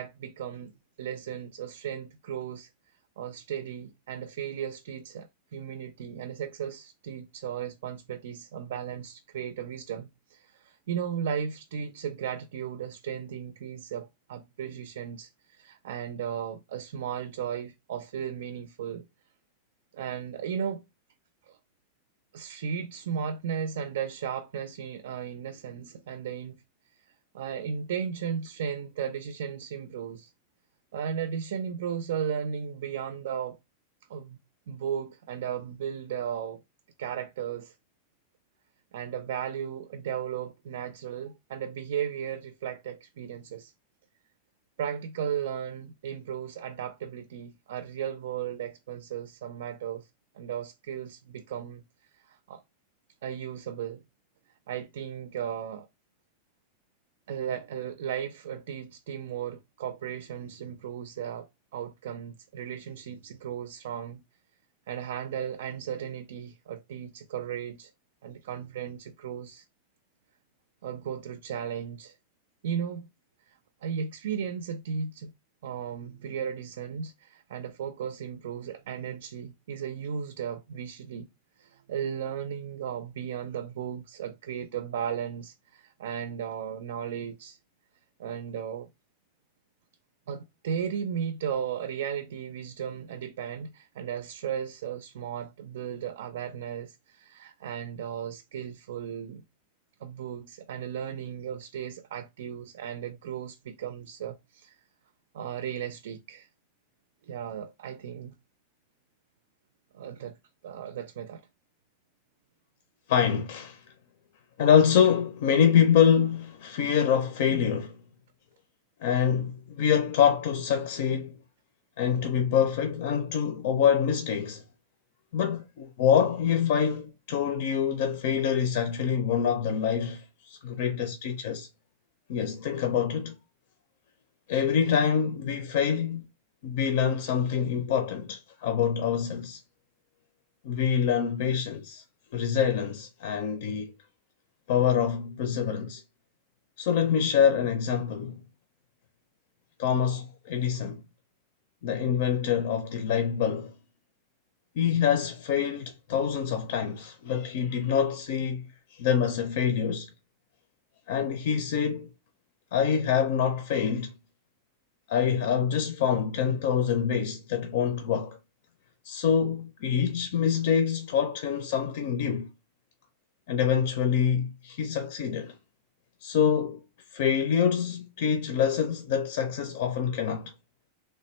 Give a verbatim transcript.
become lessons, or strength grows or steady, and failure teaches humility, and success teaches uh, responsibilities, a balanced create a wisdom. You know, life teaches gratitude, a strength increase uh, appreciations, and uh, a small joy or feel meaningful. And you know, street smartness and the sharpness in uh, innocence and the in, uh, intention strength, the decisions improves. And a decision improves our learning beyond the uh, book and uh, build uh, characters and a value develop natural and a behavior reflect experiences. Practical learn improves adaptability, a real world experiences some matters, and our skills become uh, uh, usable. I think uh, li- uh, life uh, teach teamwork, cooperations improves uh, outcomes, relationships grow strong, and handle uncertainty or teach courage, and confidence grows or go through challenge. You know, I experience a teach um, periodization and a focus improves energy is a used uh, visually. Learning uh, beyond the books, uh, create a balance and uh, knowledge and uh, a theory meet uh, reality, wisdom uh, depend and uh, stress, uh, smart, build awareness and uh, skillful uh, books and learning uh, stays active and uh, growth becomes uh, uh, realistic. Yeah, I think uh, that uh, that's my thought. Fine. And also, many people fear of failure, and we are taught to succeed and to be perfect and to avoid mistakes. But what if I told you that failure is actually one of the life's greatest teachers? Yes, think about it. Every time we fail, we learn something important about ourselves. We learn patience, resilience, and the power of perseverance. So, let me share an example. Thomas Edison, the inventor of the light bulb, he has failed thousands of times, but he did not see them as a failures. And he said, I have not failed, I have just found ten thousand ways that won't work. So each mistake taught him something new, and eventually he succeeded. So failures teach lessons that success often cannot.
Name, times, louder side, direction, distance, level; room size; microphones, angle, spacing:
voice 1, 0.0-2.7 3.2-19.1 19.9-20.8 21.5-21.6 22.3-26.6 27.3-30.3 30.9-33.6 34.1-34.4 34.7-36.6 37.0-37.7 38.9-43.7 44.8-50.1 50.3-51.8 52.2-52.6 53.2-54.0 54.7-55.9 57.3-61.5 61.7-64.2 64.9-67.9 68.2-69.6 70.8-72.1 72.6-73.1 73.5-75.3 75.6-81.3 81.6-87.6 88.2-88.9 90.3-99.4 100.0-104.8 105.3-106.5 107.2-108.4 109.9-110.4 110.6-111.4, right 8 dB, 80° right, 0.4 m, -35 dB
voice 2, 113.1-113.8 114.6-118.0 119.0-121.3 122.0-124.6 125.3-131.7 132.3-133.4 134.5-136.3 136.6-139.6 140.6-142.0 142.3-143.9 144.7-146.0 146.8-148.4 149.8-151.0 151.8-153.7 154.8-160.1 161.1-162.1 162.7-164.1 165.1-168.4 169.0-172.5 173.5-175.6 176.2-176.8 177.1-180.5, left 8 dB, 55° left, 0.5 m, -25 dB
3.3 x 2.1 x 4.2 m
supercardioid pair, 175°, 0 cm